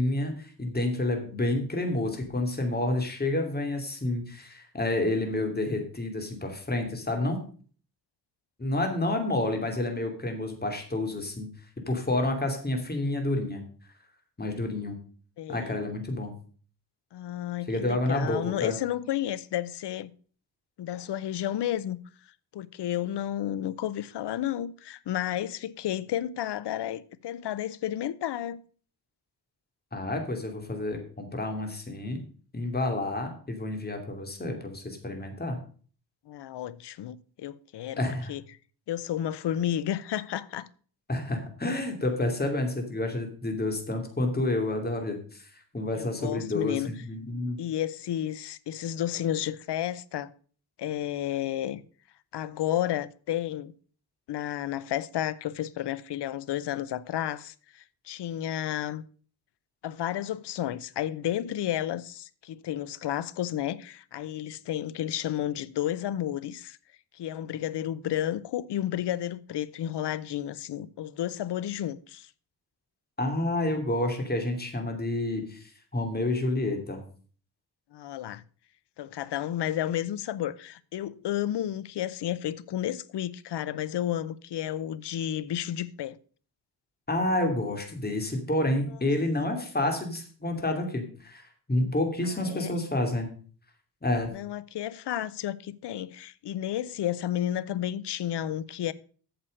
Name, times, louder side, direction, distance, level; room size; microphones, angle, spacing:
voice 1, 0.0-7.4 8.6-11.5 11.9-13.6 14.4-14.9 15.5-16.3 17.7-18.7 29.9-32.2 32.5-35.6 38.0-38.3 41.1-45.5 45.7-47.6 73.2-77.0 87.1-93.3 94.0-94.3, left 1 dB, 25° left, 2.8 m, -29 dB
voice 2, 15.4-15.8 17.1-20.1 20.8-22.0 22.5-28.6 36.3-38.4 38.9-40.7 45.9-46.9 47.6-50.3 50.8-51.8 52.3-53.7 54.3-59.0 59.8-66.8 67.1-72.3 77.9-78.4 79.0-86.2 92.2-92.7 94.3-98.9, left 11 dB, 75° left, 0.8 m, -32 dB
8.9 x 6.8 x 6.5 m
cardioid pair, 95°, 41 cm